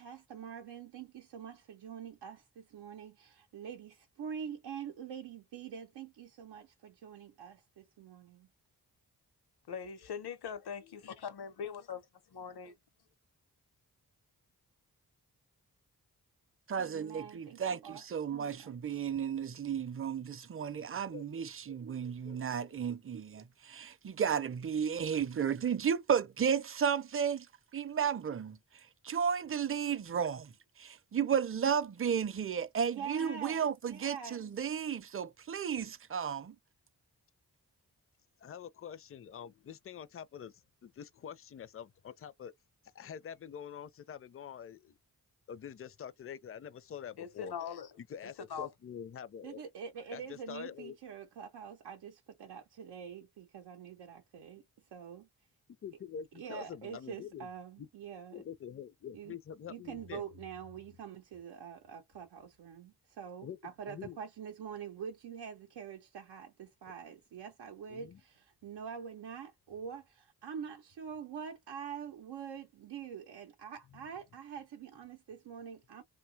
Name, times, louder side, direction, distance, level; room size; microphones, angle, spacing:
voice 1, 0.0-8.5 16.8-19.0 32.9-34.5 49.4-55.3 56.3-58.4 59.1-59.4 59.7-76.0, right 7 dB, 90° right, 0.6 m, -45 dB
voice 2, 9.7-12.0 12.3-12.7 47.2-47.9 48.2-48.7, left 7 dB, 80° left, 0.8 m, -41 dB
voice 3, 16.7-27.5 27.7-28.6 29.0-36.6, right 7 dB, 35° right, 0.5 m, -33 dB
voice 4, 22.0-22.4 22.6-22.7 38.4-42.5 42.9-45.0 45.5-47.5 48.0-49.6 50.1-51.0 54.4-54.5 55.8-57.5 57.8-57.9 58.3-60.2 63.4-63.6 63.9-64.2 67.9-68.2, left 8 dB, 35° left, 0.5 m, -46 dB
2.7 x 2.3 x 2.6 m
cardioid pair, 40°, 39 cm